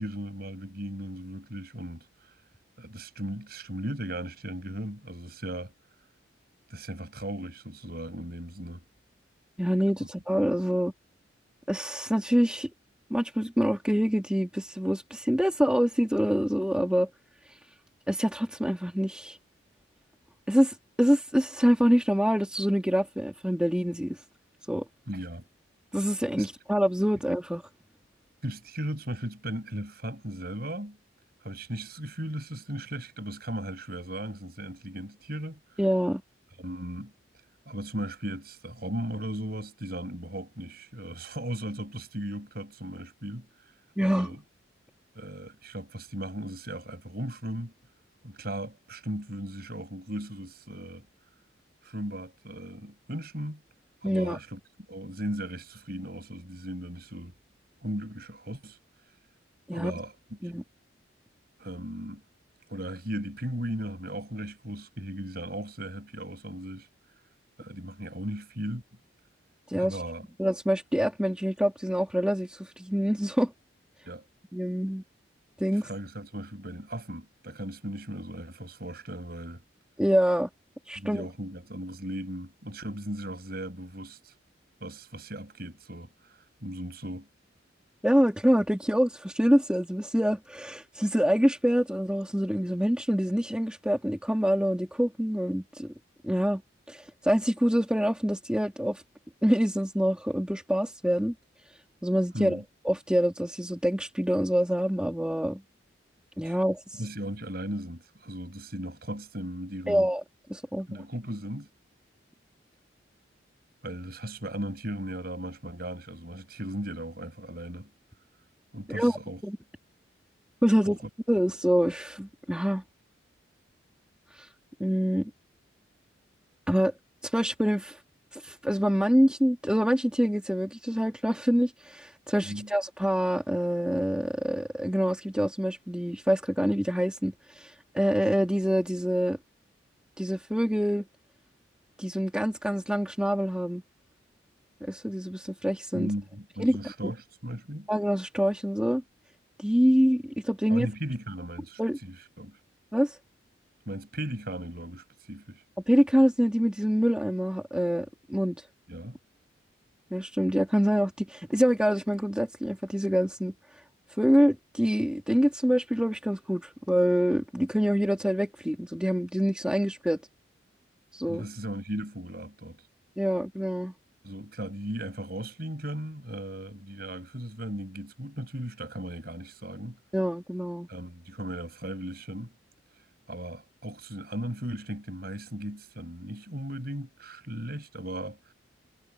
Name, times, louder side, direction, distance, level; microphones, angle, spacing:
voice 1, 0.0-2.1 2.8-5.7 6.7-8.8 10.0-10.1 25.1-25.4 26.4-26.5 28.4-31.0 31.4-35.8 36.6-37.1 37.7-43.5 44.0-44.4 45.1-47.7 48.2-51.1 51.8-53.6 54.0-54.6 54.9-57.3 57.8-58.8 59.7-60.1 61.6-62.2 62.7-66.9 67.6-68.8 69.8-70.2 74.1-74.2 75.8-79.6 81.0-84.3 84.8-86.1 86.6-87.3 102.3-102.6 106.4-106.5 107.0-110.1 110.9-111.7 113.8-117.9 118.7-119.4 120.8-121.0 132.4-132.7 145.9-147.9 150.7-152.6 153.9-155.6 158.9-159.2 171.3-172.8 174.2-180.0 180.9-182.5 183.3-188.4, right 1 dB, 50° right, 7.9 m, -37 dB
voice 2, 9.6-10.9 11.7-12.7 13.1-17.1 18.1-19.4 20.5-24.2 24.7-24.9 25.9-27.6 35.8-36.2 44.0-44.3 54.0-54.4 59.7-59.9 60.4-60.6 69.7-70.0 70.4-73.5 74.5-75.0 75.6-75.9 80.0-80.5 80.9-81.3 88.0-95.9 96.2-96.6 96.9-99.0 99.4-101.3 102.0-102.6 102.8-105.6 106.4-107.0 109.9-110.2 110.5-110.9 118.9-119.1 119.4-119.6 120.6-121.0 121.3-122.8 124.3-124.5 124.8-125.3 126.7-126.9 127.2-128.0 128.3-139.4 140.2-141.1 142.0-143.8 144.8-146.1 146.6-147.1 147.9-149.0 149.6-150.9 151.8-152.0 152.9-153.2 155.9-158.6 160.1-163.5 164.2-170.2 171.1-171.4 173.2-173.9 180.1-180.9, equal, 5° right, 2.0 m, -26 dB
head